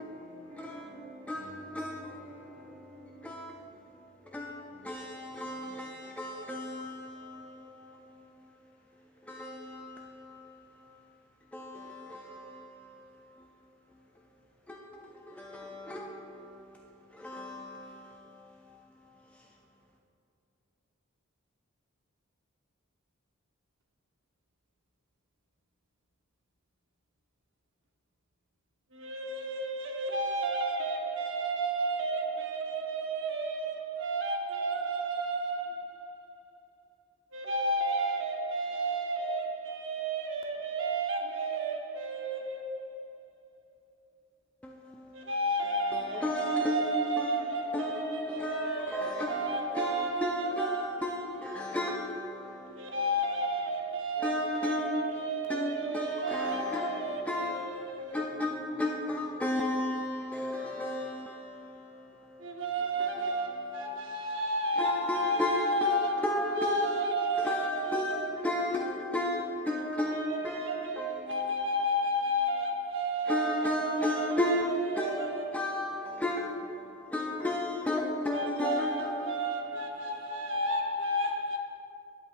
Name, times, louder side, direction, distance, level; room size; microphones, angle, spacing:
voice 1, 0.0-9.2 10.8-11.2, right 1 dB, 40° right, 1.2 m, -53 dB
voice 2, 0.6-2.4 3.2-8.1 9.2-11.0 11.5-13.5 14.7-18.9 19.3-19.4 44.6-45.3 45.9-47.5 47.7-52.9 54.2-62.4 63.0-63.3 64.8-67.1 67.4-71.5 73.3-80.0, left 1 dB, 5° left, 0.3 m, -35 dB
voice 3, 28.9-36.3 37.3-42.9 45.1-51.1 52.7-58.3 62.4-68.5 70.1-75.8 78.3-81.6, right 1 dB, 60° right, 0.8 m, -32 dB
11.0 x 7.9 x 2.5 m
head